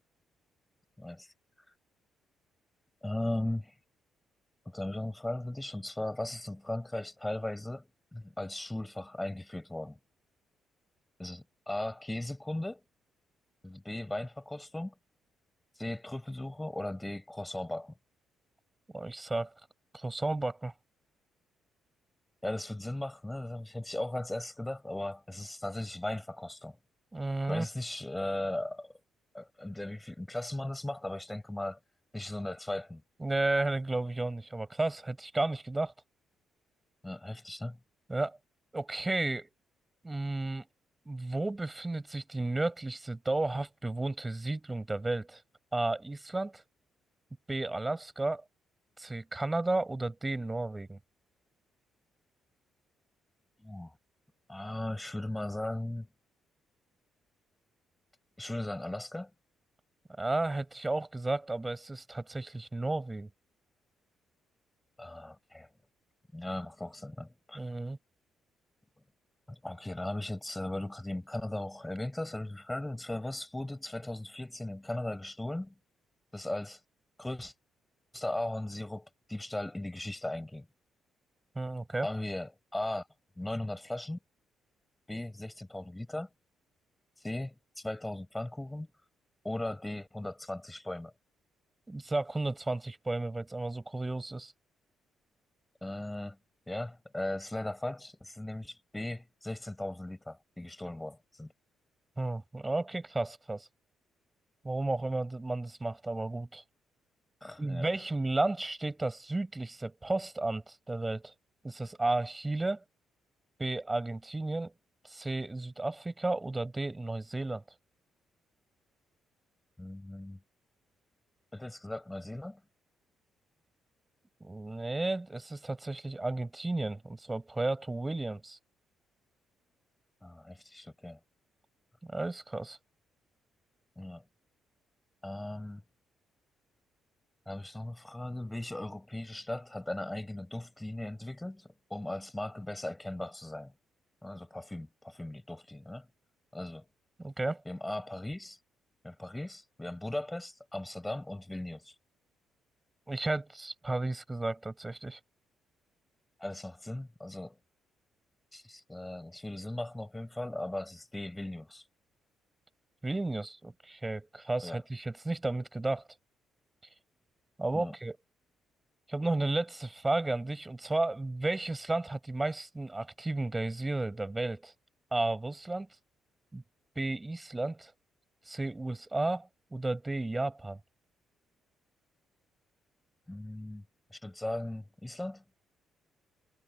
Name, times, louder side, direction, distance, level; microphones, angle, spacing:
voice 1, 1.0-1.3 1.7-1.8 3.0-3.8 4.6-10.0 11.2-12.8 13.6-14.9 15.7-17.9 22.4-26.8 27.5-29.0 29.3-31.8 32.1-33.0 37.0-37.8 53.6-54.0 54.5-56.1 58.4-59.3 65.0-65.7 66.3-67.6 69.5-75.7 76.3-76.8 77.2-77.5 78.1-80.6 82.0-83.1 83.4-84.2 85.1-86.3 87.2-88.9 89.4-91.1 95.8-96.4 96.7-101.5 107.4-107.9 119.8-120.4 121.5-122.6 130.2-131.2 134.0-134.2 135.2-135.8 137.5-143.7 144.2-146.0 146.5-146.8 147.6-148.6 149.0-151.9 156.4-157.5 158.5-161.9 164.6-164.8 167.7-167.9 183.3-183.8 184.1-185.4, left 1 dB, 10° left, 5.2 m, -38 dB
voice 2, 18.9-19.5 19.9-20.7 27.1-27.7 33.2-35.9 38.1-38.4 38.7-39.5 40.0-40.6 41.1-45.4 45.7-46.6 47.5-48.4 49.0-51.0 60.2-63.3 67.5-68.0 81.6-82.1 91.9-94.5 102.2-103.7 104.6-106.6 107.6-111.3 111.6-112.8 113.6-114.7 115.1-117.6 124.4-128.6 132.0-132.8 147.2-147.6 153.1-155.2 163.0-166.0 167.6-168.2 169.1-174.7 175.1-175.9 176.5-176.6 177.0-177.9 178.5-180.8, right 2 dB, 15° right, 7.7 m, -33 dB
cardioid pair, 90°, 0 cm